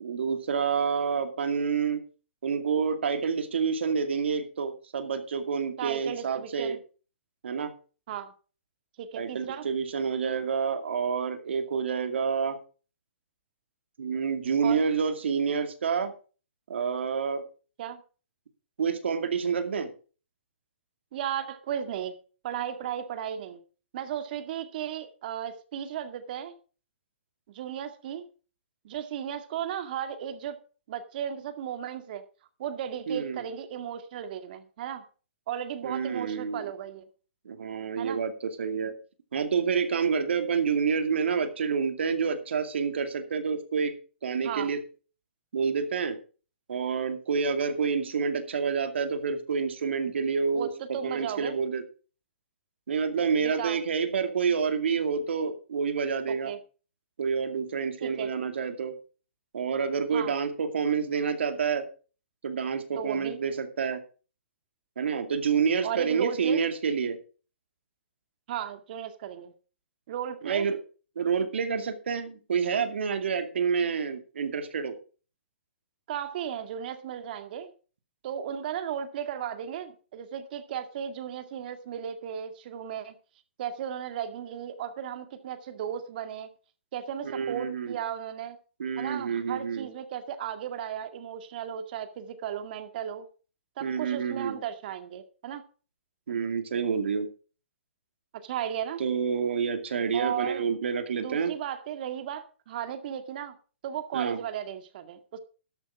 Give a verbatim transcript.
दूसरा अपन उनको title distribution दे देंगे, एक तो सब बच्चों को उनके हिसाब से, है ना। हाँ ठीक है। टाइटल डिस्ट्रीब्यूशन हो जाएगा, और एक हो जाएगा जूनियर्स और सीनियर्स का आ, क्या क्विज कंपटीशन रख दें? यार क्विज नहीं, पढ़ाई पढ़ाई पढ़ाई नहीं। मैं सोच रही थी कि स्पीच रख देते हैं जूनियर्स की, जो सीनियर्स को ना हर एक जो बच्चे उनके साथ मोमेंट्स है वो डेडिकेट करेंगे इमोशनल वे में, है ना। ऑलरेडी बहुत इमोशनल पल होगा ये। हाँ ये बात तो सही है। हाँ तो फिर एक काम करते हैं अपन, जूनियर्स में ना बच्चे ढूंढते हैं जो अच्छा सिंग कर सकते हैं, तो उसको एक गाने हाँ। के लिए बोल देते हैं, और कोई अगर कोई इंस्ट्रूमेंट अच्छा बजाता है तो फिर उसको इंस्ट्रूमेंट के लिए वो परफॉर्मेंस के लिए बोल देते। नहीं मतलब मेरा तो एक है ही, पर कोई और भी हो तो वो भी बजा देगा, कोई और दूसरा इंस्ट्रूमेंट बजाना चाहे तो। और अगर कोई डांस परफॉर्मेंस देना चाहता है तो डांस परफॉर्मेंस दे सकता है, है ना। तो जूनियर्स करेंगे सीनियर्स के लिए। हाँ जूनियर्स करेंगे। रोल प्ले रोल प्ले कर सकते हैं। कोई है अपने यहाँ जो एक्टिंग में इंटरेस्टेड हो? काफी हैं, जूनियर्स मिल जाएंगे, तो उनका ना रोल प्ले करवा देंगे, जैसे कि कैसे जूनियर सीनियर्स मिले थे शुरू में, कैसे उन्होंने रैगिंग ली, और फिर हम कितने अच्छे दोस्त बने, कैसे हमें सपोर्ट किया उन्होंने, है ना, हर चीज में कैसे आगे बढ़ाया, इमोशनल हो चाहे फिजिकल हो मेंटल हो, सब कुछ उसमें हम दर्शाएंगे, है ना। हम्म सही बोल रही हो। अच्छा आइडिया ना। तो ये अच्छा आइडिया है, अपन रोल प्ले रख लेते हैं। दूसरी बात है, रही बात खाने पीने की ना, तो वो कॉलेज वाले अरेंज कर रहे हैं,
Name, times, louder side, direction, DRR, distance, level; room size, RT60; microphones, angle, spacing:
voice 1, 0.0-2.0 2.4-6.8 7.4-7.7 9.1-12.6 14.0-16.1 16.7-17.4 18.8-19.9 33.1-33.4 35.8-36.7 37.5-38.9 39.3-43.9 44.2-44.8 45.5-46.2 46.7-51.8 52.9-56.5 57.2-58.9 59.5-61.8 62.4-64.0 65.0-67.2 70.4-70.8 71.2-75.0 87.2-88.0 88.8-89.9 93.8-94.6 96.3-97.3 99.0-101.5 104.1-104.4, right 6 dB, 70° right, 8 dB, 2.4 m, -28 dB
voice 2, 5.8-6.8 8.1-8.3 9.0-9.7 14.6-14.8 17.8-18.0 21.1-22.2 22.4-23.6 23.9-26.5 27.5-28.3 28.8-30.6 30.9-32.2 32.6-35.0 35.5-37.1 38.0-38.2 44.4-44.7 50.5-51.6 53.4-53.8 56.3-56.6 58.0-58.3 60.1-60.3 62.9-63.4 65.8-66.6 68.5-69.5 70.1-70.7 76.1-77.7 78.2-83.2 83.6-86.5 86.9-88.6 89.0-93.3 93.8-95.6 98.4-99.0 100.1-100.6 101.2-103.6 103.8-105.4, right 9 dB, 50° right, 8 dB, 2.0 m, -35 dB
13.0 x 10.5 x 3.6 m, 0.36 s
hypercardioid pair, 135°, 6 cm